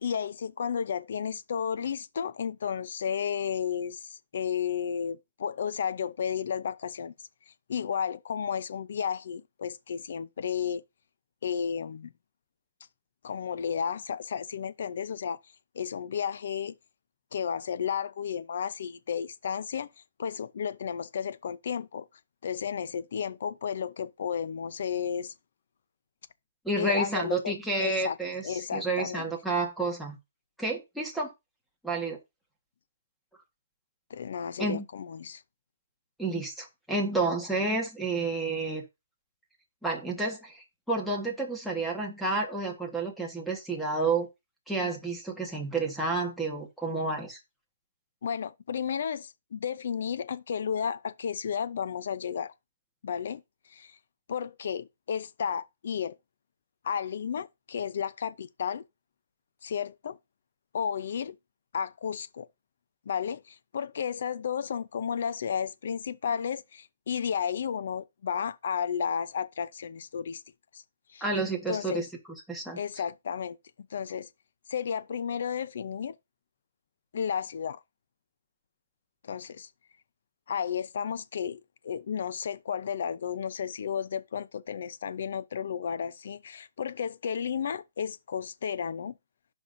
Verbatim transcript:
Y ahí sí, cuando ya tienes todo listo, entonces, eh, pu- o sea, yo pedir las vacaciones. Igual, como es un viaje, pues que siempre, eh, como le da, sa- sa- ¿sí me entiendes? O sea, es un viaje que va a ser largo y demás y de distancia, pues lo tenemos que hacer con tiempo. Entonces, en ese tiempo, pues lo que podemos es Ir eh, revisando hacerlo. Exacto, tiquetes, ir revisando exactamente. cada cosa. ¿Ok? ¿Listo? Válido. Entonces, nada, sería En- como eso. Listo. Entonces, eh, vale. Entonces, ¿por dónde te gustaría arrancar o de acuerdo a lo que has investigado, qué has visto que sea interesante o cómo va eso? Bueno, primero es definir a qué lugar, a qué ciudad vamos a llegar, ¿vale? Porque está ir a Lima, que es la capital, ¿cierto? O ir a Cusco, ¿vale? Porque esas dos son como las ciudades principales y de ahí uno va a las atracciones turísticas. A los sitios Entonces, turísticos, exacto. exactamente. Entonces, sería primero definir la ciudad. Entonces, ahí estamos que eh, no sé cuál de las dos, no sé si vos de pronto tenés también otro lugar así, porque es que Lima es costera, ¿no?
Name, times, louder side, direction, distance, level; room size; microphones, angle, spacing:
voice 1, 0.0-7.1 7.7-10.8 11.4-12.1 13.2-15.4 15.7-16.7 17.3-19.9 20.2-22.1 22.4-25.3 26.8-28.2 28.4-29.3 34.1-35.4 48.2-52.5 53.0-53.4 53.7-54.0 54.3-56.2 56.8-58.8 59.6-60.2 60.7-61.4 61.7-62.5 63.1-70.4 70.7-70.8 71.1-71.2 71.7-72.1 72.8-73.6 73.9-74.3 74.7-76.2 77.1-77.8 79.2-79.7 80.5-89.1, left 7 dB, 60° left, 0.7 m, -33 dB
voice 2, 26.6-30.2 30.6-31.3 31.8-32.2 34.6-34.8 36.2-38.8 39.8-44.3 44.7-47.4 71.2-72.1 72.5-72.8, right 3 dB, ahead, 1.6 m, -30 dB
16.0 x 5.4 x 2.7 m
hypercardioid pair, 165°, 0 cm